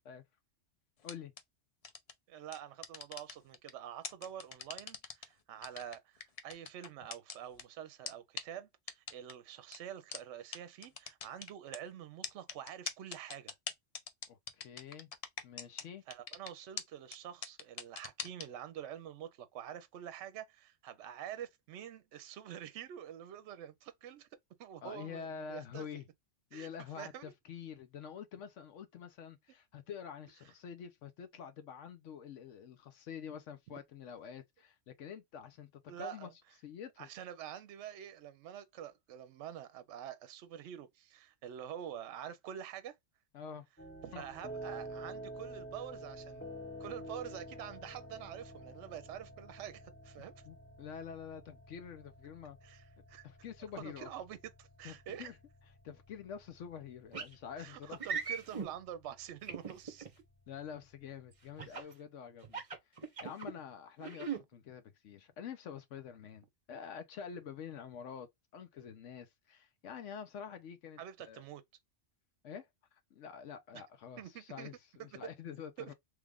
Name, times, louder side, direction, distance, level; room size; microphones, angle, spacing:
sound 1, 1.0-1.4 1.8-2.1 2.5-3.7 4.0-5.2 5.6-7.6 8.1-8.2 8.4-8.5 8.9-9.3 9.7-9.8 10.1-10.2 10.5-10.6 10.8-11.8 12.2-15.8 16.1-16.5 16.8-16.9 17.1-17.2 17.4-18.4, left 6 dB, 50° left, 0.4 m, -41 dB
voice 1, 2.3-13.5 16.1-24.3 24.6-26.0 26.5-26.7 27.0-27.3 35.9-36.3 37.0-43.0 44.0-46.5 46.8-50.4 52.6-53.3 53.8-55.3 57.6-60.1 61.7-61.9 71.0-71.6 74.2-74.7 75.0-75.3 75.8-75.9, right 10 dB, 70° right, 0.8 m, -47 dB
voice 2, 14.3-15.1 15.4-16.0 24.8-26.1 26.5-36.3 36.6-37.1 43.3-43.6 44.1-44.2 50.4-52.6 53.2-54.1 54.8-55.4 55.8-58.2 60.5-68.3 68.5-71.4 72.4-75.9, left 7 dB, 80° left, 1.0 m, -47 dB
sound 2, 43.8-61.8, right 1 dB, 10° left, 0.7 m, -50 dB
sound 3, 57.1-57.3 58.0-58.7 59.5-60.1 61.6-61.9 62.4-63.5 64.0-64.4, right 6 dB, 35° right, 0.7 m, -38 dB
3.2 x 2.4 x 3.4 m
omnidirectional pair, 1.3 m